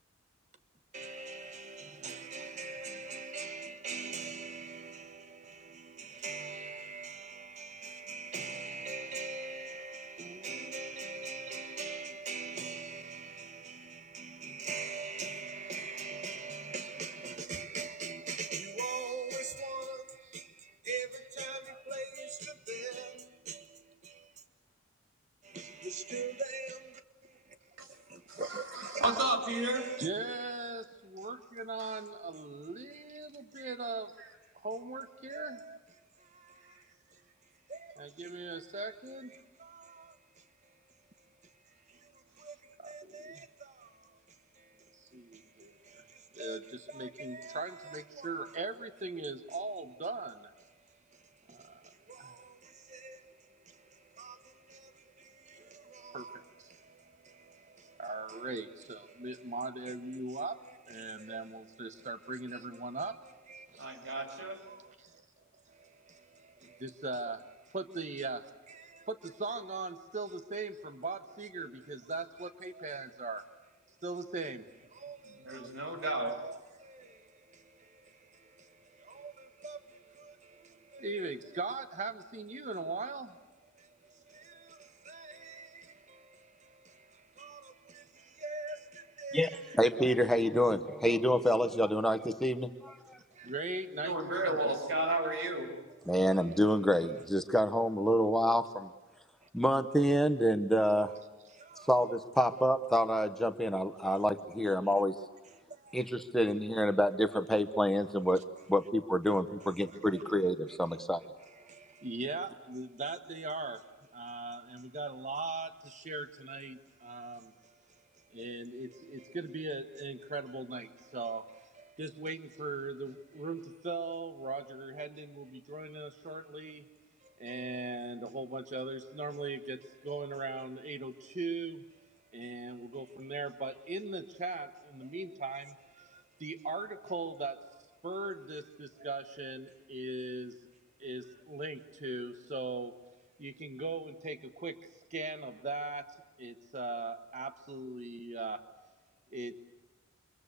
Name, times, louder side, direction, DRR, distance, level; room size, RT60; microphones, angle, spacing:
voice 1, 0.9-20.0 20.3-20.4 20.9-23.6 25.5-26.8 28.1-29.2 29.5-30.8 31.1-34.1 34.6-35.8 37.7-39.3 39.6-39.7 42.4-42.5 42.8-43.4 46.4-46.6 46.9-50.3 52.1-52.3 52.9-53.2 54.2-54.3 55.9-56.4 58.0-60.5 60.9-63.1 63.5-63.6 64.7-64.8 66.8-67.4 67.7-68.4 68.7-69.1 69.4-73.4 74.0-74.6 75.0-75.2 75.5-75.7 76.0-76.6 76.9-77.0 79.1-79.3 79.6-79.8 80.2-80.3 80.9-83.3 85.1-85.7 87.4-87.6 88.4-88.8 89.2-89.8 93.4-94.1 94.5-94.6 96.2-96.3 97.0-97.2 101.0-101.2 101.8-101.9 112.0-113.8 114.1-115.7 116.0-116.8 117.0-117.4 118.3-120.9 121.1-121.4 122.0-126.8 127.4-129.8 130.0-131.8 132.3-135.7 136.4-137.5 138.0-140.5 141.0-141.2 141.5-142.9 143.4-144.4 144.6-144.7 145.1-146.0 146.4-148.6 149.3-149.5, right 3 dB, 35° right, 11 dB, 1.3 m, -40 dB
voice 2, 28.3-29.9 31.8-31.9 63.8-64.6 75.3-76.3 94.0-95.7, right 2 dB, 65° right, 5 dB, 3.9 m, -33 dB
voice 3, 89.3-93.2 96.1-98.9 99.5-101.1 101.9-105.2 105.9-108.4 108.7-111.2, equal, ahead, 9 dB, 0.9 m, -28 dB
27.5 x 23.5 x 8.2 m, 1.3 s
head